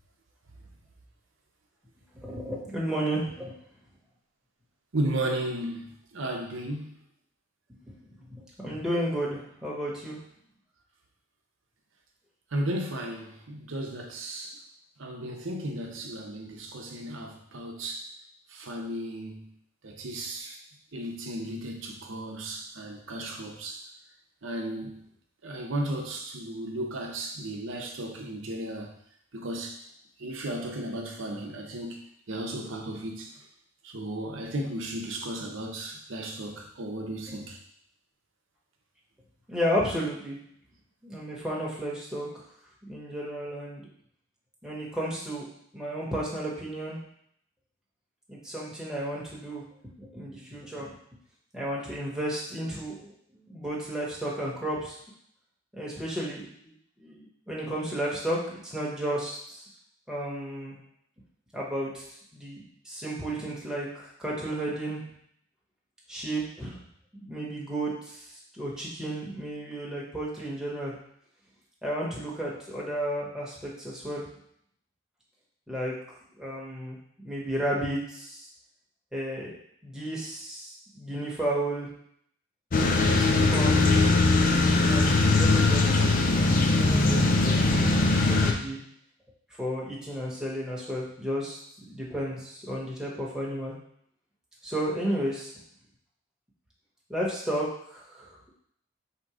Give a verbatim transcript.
Good morning. Good morning. How are you doing? I'm doing good. How about you? I'm doing fine. Just that I've been thinking that we have been discussing about farming, that is anything related to crops and cash crops. And I want us to look at the livestock in general because if you are talking about farming, I think they are also part of it. So I think we should discuss about livestock, or what do you think? Yeah, absolutely. I'm a fan of livestock in general, and when it comes to my own personal opinion, it's something I want to do in the future. I want to invest into both livestock and crops, especially when it comes to livestock. It's not just um, about the simple things like cattle herding, sheep, maybe goats or chicken, maybe like poultry in general. I want to look at other aspects as well, like um, maybe rabbits, uh, geese, guinea fowl, poultry, and any other any other things that is available maybe for eating and selling as well. Just depends on the type of animal. So, anyways, livestock.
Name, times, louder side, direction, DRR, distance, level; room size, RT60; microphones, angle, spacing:
voice 1, 2.1-3.5 7.8-10.2 37.3-37.4 39.5-40.4 41.0-42.3 42.8-43.9 44.6-45.5 45.7-47.0 48.3-49.6 50.0-50.9 51.5-53.1 53.4-55.0 55.7-59.6 60.1-60.7 61.5-62.1 62.3-65.0 66.1-66.8 67.1-71.0 71.8-74.3 75.7-75.9 76.4-77.0 77.2-78.5 79.1-79.5 79.8-81.9 83.3-83.9 84.8-88.8 89.6-91.6 91.9-93.7 94.6-95.5 97.1-98.4, right 1 dB, 5° right, -5 dB, 0.9 m, -33 dB
voice 2, 4.9-6.9 12.5-14.6 15.0-18.1 18.5-19.5 19.8-20.6 20.9-23.8 24.4-25.0 25.4-29.0 29.3-29.8 30.2-33.3 33.8-37.6, right 1 dB, 70° right, 2 dB, 0.7 m, -34 dB
sound 1, 82.7-88.5, left 2 dB, 45° left, 0.5 m, -21 dB
3.7 x 2.9 x 4.8 m, 0.68 s
head